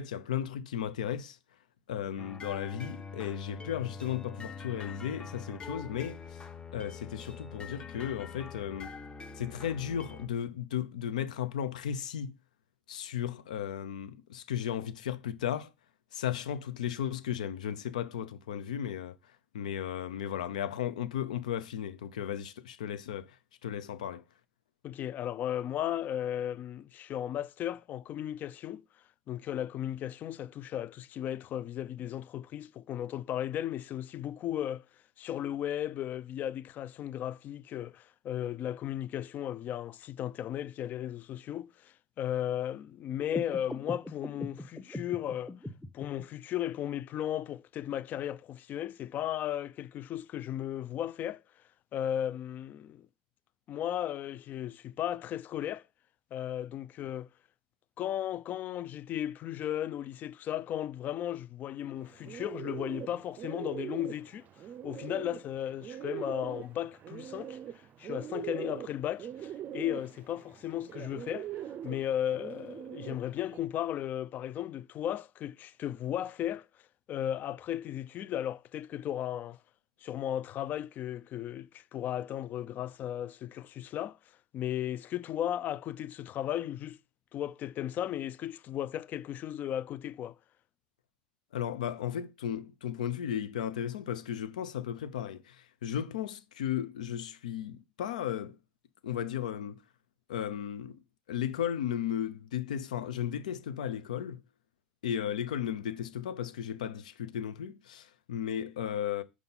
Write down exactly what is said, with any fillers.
Il y a plein de trucs qui m'intéressent euh, dans la vie et j'ai peur justement de ne pas pouvoir tout réaliser, ça c'est autre chose, mais euh, c'était surtout pour dire que en fait euh, c'est très dur de, de, de mettre un plan précis sur euh, ce que j'ai envie de faire plus tard, sachant toutes les choses que j'aime. Je ne sais pas toi ton point de vue, mais, euh, mais, euh, mais voilà. Mais après on, on peut, on peut affiner. Donc euh, vas-y, je te, je te laisse, euh, je te laisse en parler. Ok, alors euh, moi, euh, je suis en master en communication. Donc euh, la communication, ça touche à tout ce qui va être euh, vis-à-vis des entreprises pour qu'on entende parler d'elles, mais c'est aussi beaucoup euh, sur le web, euh, via des créations de graphiques, euh, euh, de la communication euh, via un site internet, via les réseaux sociaux. Euh, mais euh, moi, pour mon futur, euh, pour mon futur et pour mes plans, pour peut-être ma carrière professionnelle, c'est pas euh, quelque chose que je me vois faire. Euh, Moi, euh, je suis pas très scolaire, euh, donc euh, quand, quand j'étais plus jeune, au lycée, tout ça, quand vraiment je voyais mon futur, je le voyais pas forcément dans des longues études. Au final, là, ça- je suis quand même à- en bac plus cinq. Je suis à cinq années après le bac et euh, c'est pas forcément ce que je veux faire. Mais euh, j'aimerais bien qu'on parle, euh, par exemple, de toi, ce que tu te vois faire euh, après tes études. Alors peut-être que tu auras sûrement un travail que, que tu pourras atteindre grâce à ce cursus-là. Mais est-ce que toi, à côté de ce travail, ou juste toi, peut-être t'aimes ça, mais est-ce que tu te vois faire quelque chose euh, à côté, quoi? Alors, bah, en fait, ton, ton point de vue, il est hyper intéressant parce que je pense à peu près pareil. Je pense que je suis pas, euh, on va dire, euh, euh, l'école ne me déteste, enfin, je ne déteste pas l'école et euh, l'école ne me déteste pas parce que j'ai pas de difficulté non plus. Mais euh,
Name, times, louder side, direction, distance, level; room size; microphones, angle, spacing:
voice 1, 0.0-1.4 1.9-6.4 6.7-8.9 9.3-12.3 12.9-15.7 16.1-19.2 19.5-23.4 23.6-24.2 91.5-98.6 99.0-99.8 100.3-101.0 101.3-104.4 105.0-109.2, left 9 dB, 90° left, 0.7 m, -35 dB
sound 1, 2.2-10.3, left 5 dB, 25° left, 1.0 m, -44 dB
voice 2, 24.8-28.8 29.3-34.8 35.2-45.5 45.9-51.4 51.9-53.1 53.7-55.8 56.3-57.3 58.0-64.4 64.8-71.5 71.8-76.7 77.1-79.6 80.0-84.2 84.5-87.0 87.3-90.3, left 11 dB, 45° left, 0.4 m, -35 dB
sound 2, 43.3-46.2, left 1 dB, ahead, 0.8 m, -41 dB
Bird, 62.0-73.6, right 10 dB, 45° right, 0.5 m, -42 dB
5.4 x 4.8 x 4.0 m
hypercardioid pair, 85°, 4 cm